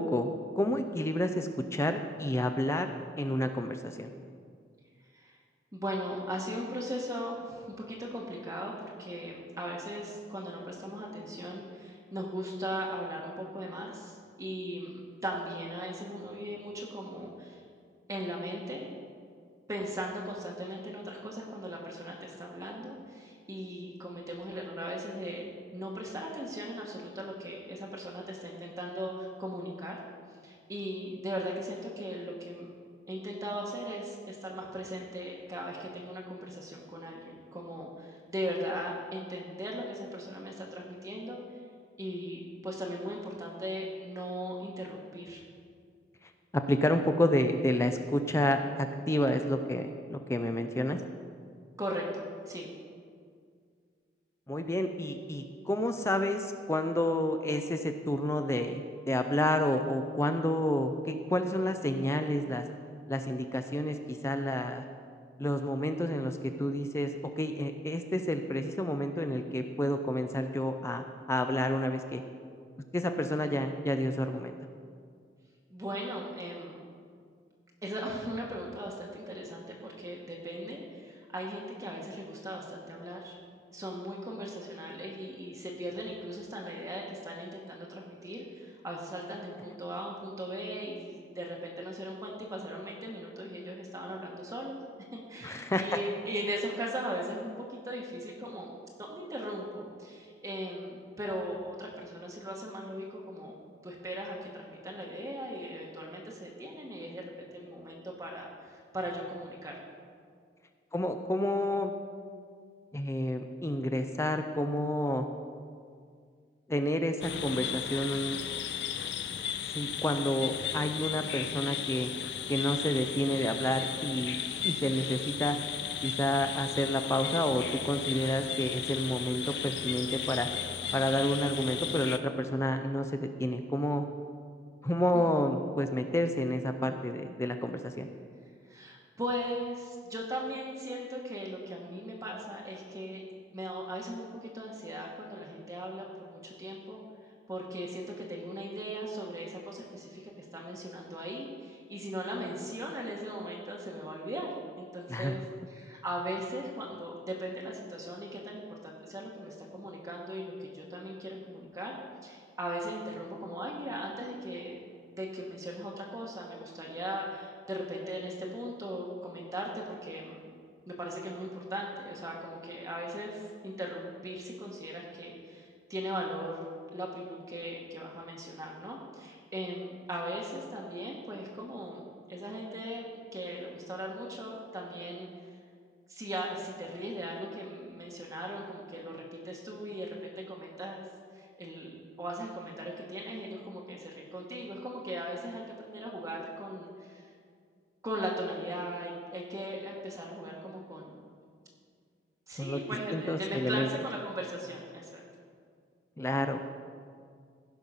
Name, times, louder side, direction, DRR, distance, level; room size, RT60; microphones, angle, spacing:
voice 1, 0.0-2.9 3.2-4.1 46.5-51.0 54.5-62.6 63.1-64.8 65.4-67.1 67.4-72.2 72.9-74.6 95.4-96.0 110.9-111.9 112.9-115.3 116.7-118.4 119.7-122.1 122.5-125.6 126.0-130.5 130.9-134.0 134.8-138.1 155.1-155.3 202.6-202.8 203.1-203.9 206.2-206.7, left 1 dB, 15° left, 7 dB, 0.4 m, -30 dB
voice 2, 5.7-17.6 18.1-18.9 19.7-25.4 25.7-30.0 30.4-32.7 33.1-41.6 42.0-45.4 51.8-52.7 75.7-76.8 77.8-83.4 83.7-94.8 95.1-98.7 99.0-103.5 103.8-109.8 135.1-135.4 138.6-162.0 162.2-164.8 165.1-170.4 170.9-183.1 183.3-185.6 186.1-191.1 191.3-197.3 198.0-201.2 202.5-205.2, equal, 20° right, -1 dB, 1.1 m, -39 dB
sound 1, 117.2-132.2, left 9 dB, 65° left, 0.5 m, -35 dB
16.0 x 5.5 x 5.5 m, 2.1 s
head